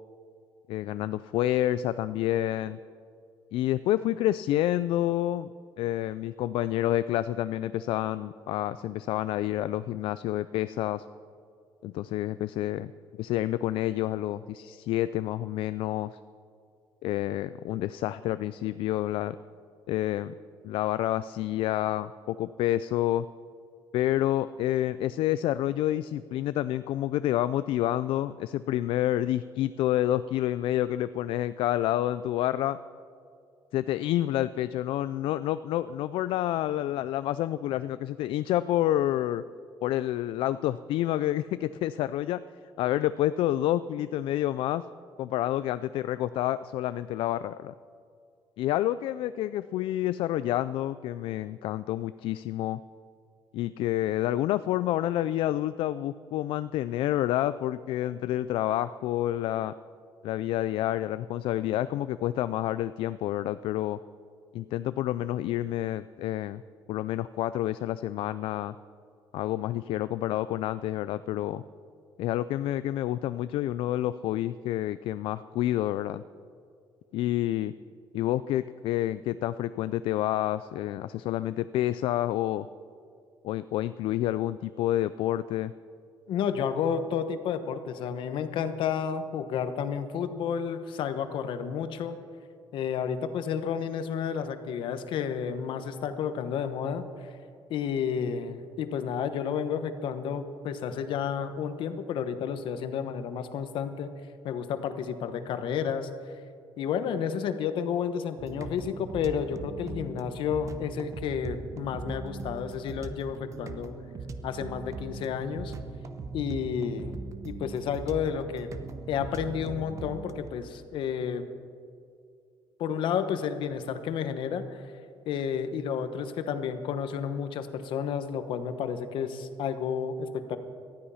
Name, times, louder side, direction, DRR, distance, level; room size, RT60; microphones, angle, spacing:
voice 1, 0.7-2.8 3.5-5.5 5.8-11.0 11.8-12.9 13.2-16.2 17.0-19.4 19.9-20.3 20.6-23.3 23.9-32.8 33.7-39.4 39.8-42.4 42.8-44.8 45.2-47.7 48.6-52.8 53.5-59.7 60.2-64.0 64.5-66.6 66.9-68.7 69.3-71.6 72.2-76.2 77.1-77.7 78.1-82.7 83.4-85.7, left 13 dB, 85° left, 14 dB, 0.4 m, -28 dB
voice 2, 86.3-92.2 92.7-97.3 97.7-104.1 104.4-106.1 106.8-113.9 114.4-115.7 116.3-117.2 117.4-118.7 119.1-121.4 122.8-124.8 125.3-130.6, left 7 dB, 70° left, 10 dB, 1.1 m, -31 dB
sound 1, 108.4-120.5, right 4 dB, 35° right, 0.9 m, -40 dB
18.5 x 13.0 x 5.7 m, 2.4 s
cardioid pair, 160°, 9 cm